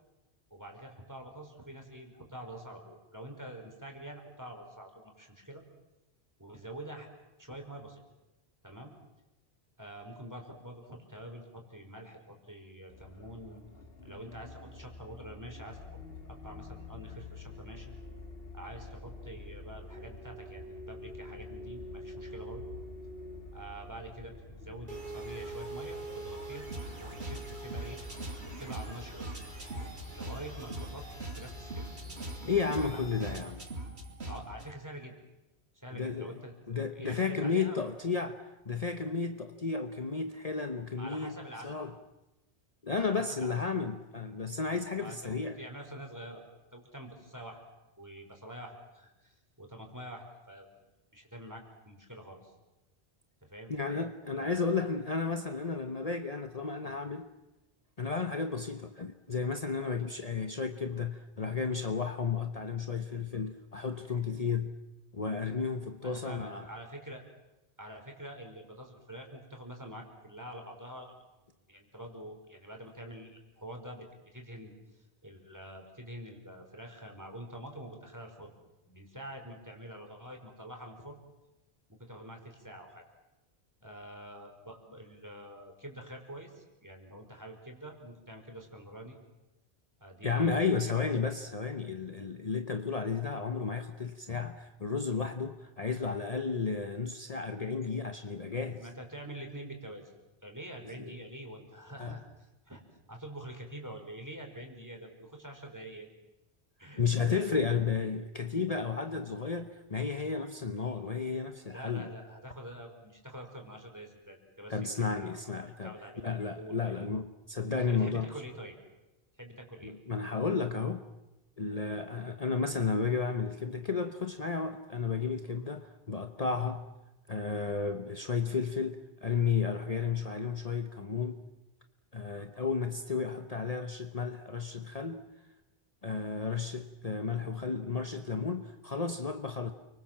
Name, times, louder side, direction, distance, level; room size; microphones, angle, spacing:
voice 1, 0.5-5.6 6.4-7.1 7.4-8.0 8.6-8.9 9.8-13.6 14.0-17.9 18.5-22.6 23.5-26.7 27.0-28.0 28.4-29.3 30.1-31.9 32.8-33.1 34.2-35.2 35.7-37.8 40.9-41.7 43.0-43.5 44.9-47.6 48.0-50.7 51.1-52.5 53.4-53.7 54.4-54.6 66.0-67.2 67.8-78.5 78.9-81.2 81.9-83.0 83.8-89.2 90.0-91.0 98.8-100.1 100.4-102.8 103.1-106.1 106.8-107.0 111.7-115.4 115.8-116.2 116.6-116.9 117.7-118.8 119.4-119.9 121.8-122.0, right 1 dB, 15° right, 5.2 m, -46 dB
sound 1, 12.9-32.7, left 2 dB, 65° left, 3.6 m, -47 dB
sound 2, 24.9-33.4, right 3 dB, 50° right, 3.5 m, -46 dB
sound 3, 26.7-34.7, right 1 dB, 80° right, 3.1 m, -42 dB
voice 2, 32.4-33.7 35.9-36.4 36.7-41.3 41.6-41.9 42.8-45.6 53.7-57.3 58.0-64.7 65.1-66.7 90.2-98.8 101.0-101.2 102.0-102.2 107.0-112.1 114.7-115.9 116.2-118.3 119.8-121.0 121.6-126.8 127.3-131.4 132.1-135.3 136.0-139.7, left 5 dB, 35° left, 1.2 m, -33 dB
30.0 x 24.5 x 7.6 m
omnidirectional pair, 1.1 m